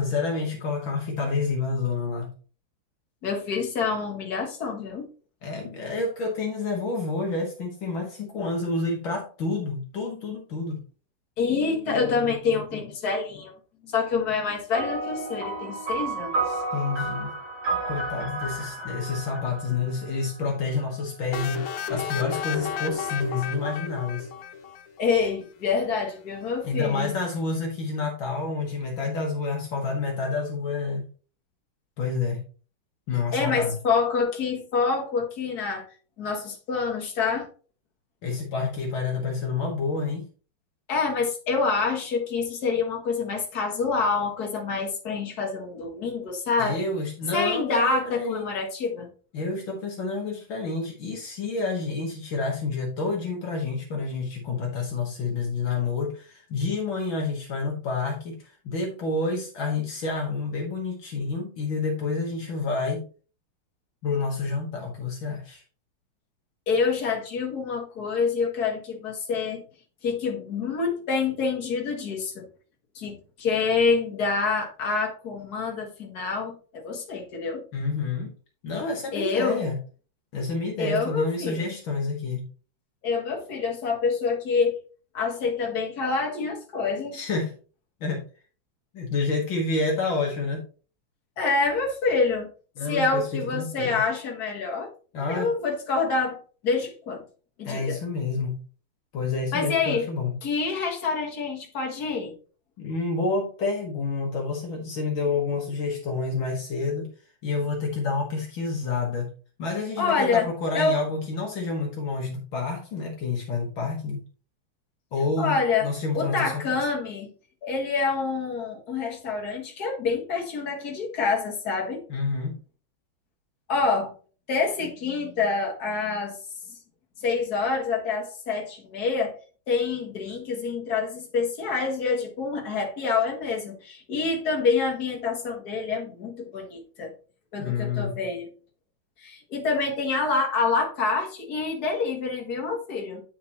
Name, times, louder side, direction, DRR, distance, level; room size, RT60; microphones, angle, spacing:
voice 1, 0.0-2.3 5.4-10.8 16.7-17.3 17.9-24.3 26.6-31.1 32.0-32.5 33.1-33.8 38.2-40.3 46.6-48.5 49.3-63.1 64.0-65.6 77.7-78.3 78.6-79.8 80.3-82.4 87.1-87.6 88.0-88.2 88.9-90.6 92.8-94.0 95.1-95.5 97.6-98.6 99.1-100.3 102.8-107.1 107.4-109.3 109.6-114.2 115.1-116.9 122.1-122.6 137.6-138.2, left 4 dB, 65° left, 0 dB, 2.0 m, -29 dB
voice 2, 3.2-5.1 11.4-13.5 13.8-16.6 25.0-27.1 33.3-35.9 36.2-37.5 40.9-46.9 47.3-49.1 66.7-69.6 70.0-72.4 73.0-76.5 76.8-77.6 79.1-79.6 80.8-81.7 83.0-84.8 85.1-87.2 91.4-92.5 92.9-94.9 95.3-97.2 97.6-98.0 99.5-100.0 100.4-102.3 110.0-111.0 115.4-115.9 116.1-117.3 117.6-122.0 123.7-124.1 124.5-126.4 127.2-129.4 129.7-137.1 137.5-138.5 139.2-143.2, left 4 dB, 45° left, 0 dB, 2.2 m, -27 dB
sound 1, 14.7-20.5, right 3 dB, 60° right, 5.2 m, -31 dB
sound 2, 21.3-25.1, left 7 dB, 90° left, 1.9 m, -32 dB
8.6 x 6.6 x 3.0 m, 0.38 s
omnidirectional pair, 2.4 m